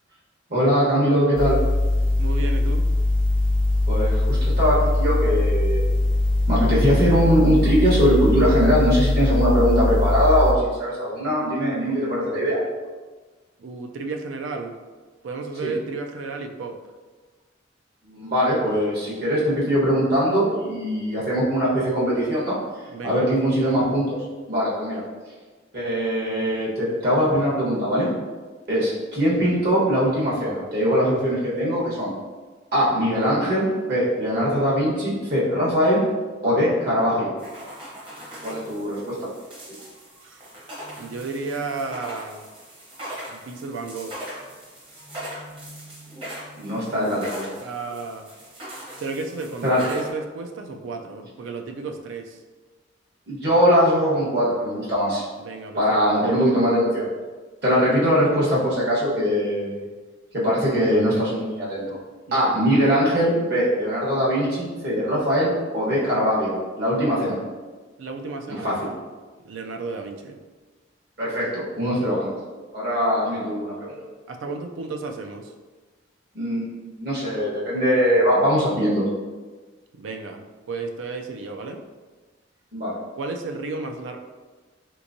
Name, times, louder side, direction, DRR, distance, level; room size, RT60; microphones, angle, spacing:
voice 1, 0.5-1.6 3.9-5.8 6.5-12.6 15.6-15.7 18.1-22.5 23.0-24.2 24.5-25.0 25.7-28.1 28.7-32.1 32.7-36.0 36.4-37.3 38.4-39.1 39.7-39.8 46.6-47.5 49.6-49.8 53.3-55.2 55.7-57.1 57.6-59.8 60.3-62.0 62.3-67.4 68.5-68.9 71.2-72.3 72.7-73.9 76.3-79.1 82.7-83.0, equal, 55° right, -7 dB, 1.3 m, -21 dB
sound 1, 1.3-10.5, left 2 dB, 75° left, 0.5 m, -21 dB
voice 2, 2.2-2.9 13.6-14.7 15.2-16.8 22.9-23.7 40.2-40.4 41.0-42.5 43.3-44.1 47.6-48.3 49.0-52.4 55.4-56.2 62.3-62.5 68.0-68.9 69.4-70.4 74.3-75.5 80.0-81.8 83.1-84.2, right 3 dB, 85° right, 4 dB, 0.4 m, -33 dB
sound 2, 37.4-50.1, equal, 30° right, 0.8 m, -40 dB
3.3 x 3.0 x 2.6 m, 1.3 s
head